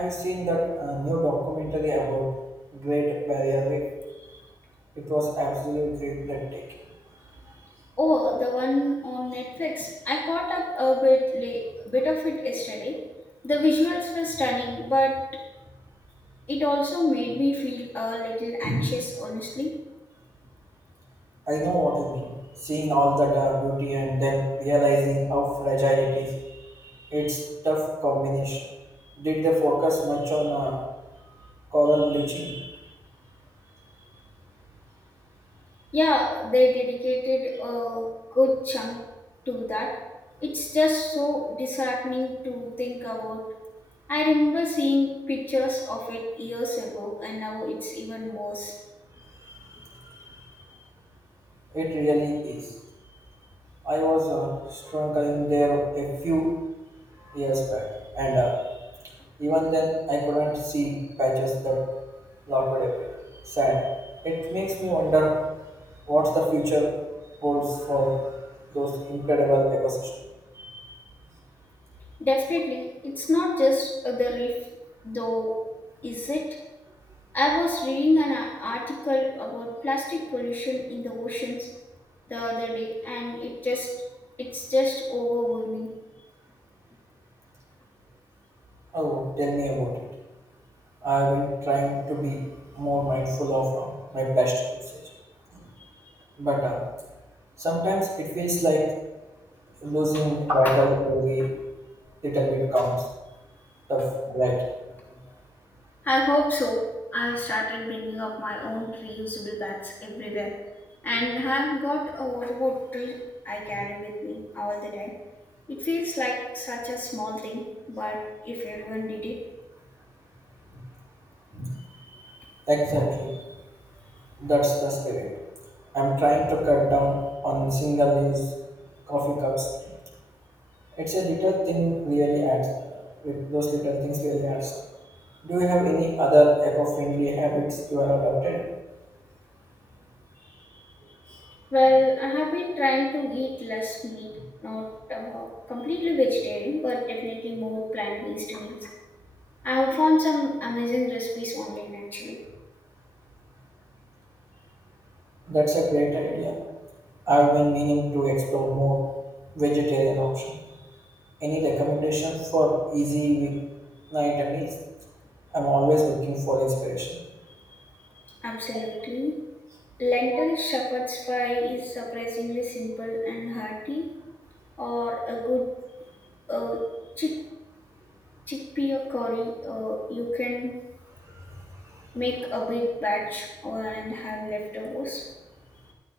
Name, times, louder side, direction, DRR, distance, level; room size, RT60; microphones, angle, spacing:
voice 1, 0.0-2.3 2.7-3.8 5.1-6.6 18.6-18.9 21.5-22.3 22.6-26.3 27.1-28.6 29.2-30.8 31.7-32.7 51.7-52.6 53.8-56.5 57.3-57.8 58.1-58.5 59.4-61.8 62.5-63.0 63.5-63.8 64.2-65.4 66.1-66.9 67.4-68.2 68.7-70.1 70.6-70.7 88.9-90.0 91.0-92.4 92.7-94.5 96.4-96.8 97.6-98.8 99.8-101.5 102.2-102.9 103.9-104.6 121.5-121.7 122.7-123.4 124.4-125.3 125.9-127.2 127.4-128.4 129.1-129.7 131.0-134.7 135.4-138.6 144.3-144.4 155.5-156.5 157.3-159.0 159.5-160.6 161.4-163.5 164.1-164.7 165.5-167.1, equal, 45° right, -4 dB, 4.9 m, -24 dB
voice 2, 8.0-12.9 13.4-15.1 16.5-19.7 35.9-39.0 39.5-39.9 40.4-43.4 44.1-48.7 72.2-74.5 75.0-75.5 76.0-76.4 77.3-81.7 82.3-83.9 84.4-85.9 95.0-95.1 100.6-100.7 106.0-106.8 107.1-110.5 111.0-113.2 113.4-115.1 115.7-117.6 117.9-118.2 118.4-119.3 140.7-140.8 141.2-144.3 144.6-148.9 149.6-152.4 167.7-167.8 168.4-169.4 170.0-174.1 174.8-175.6 176.5-176.8 177.2-177.3 178.5-180.7 182.1-185.2, left 1 dB, 25° left, -4 dB, 3.6 m, -27 dB
15.5 x 12.5 x 4.1 m, 1.1 s
wide cardioid pair, 115°, 7 cm